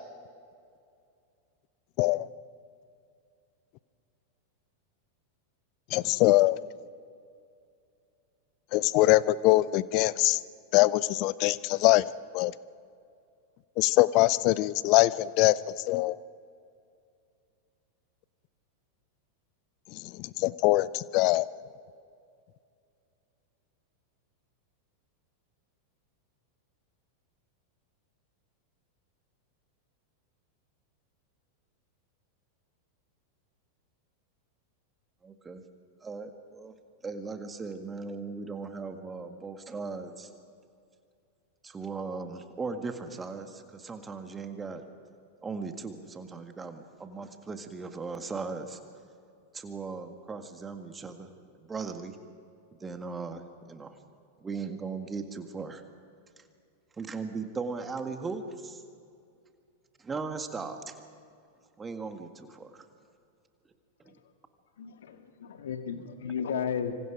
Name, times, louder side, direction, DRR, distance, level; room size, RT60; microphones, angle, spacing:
voice 1, 5.9-6.6 8.7-10.4 10.7-12.0 12.3-12.5 13.8-15.6 15.9-16.2 19.9-21.5, left 19 dB, 40° left, 20 dB, 0.6 m, -23 dB
voice 2, 35.2-35.6 36.0-36.7 37.0-40.3 41.6-44.8 45.4-48.8 49.5-51.3 51.6-52.2 52.8-53.9 54.4-55.8 57.0-58.8 60.0-61.0 61.8-62.9 64.1-64.2, right 4 dB, 15° right, 7 dB, 1.9 m, -38 dB
voice 3, 64.8-66.9, left 7 dB, 60° left, 7 dB, 1.8 m, -34 dB
26.5 x 26.0 x 5.0 m, 2.4 s
figure-of-eight pair, 90°, 0 cm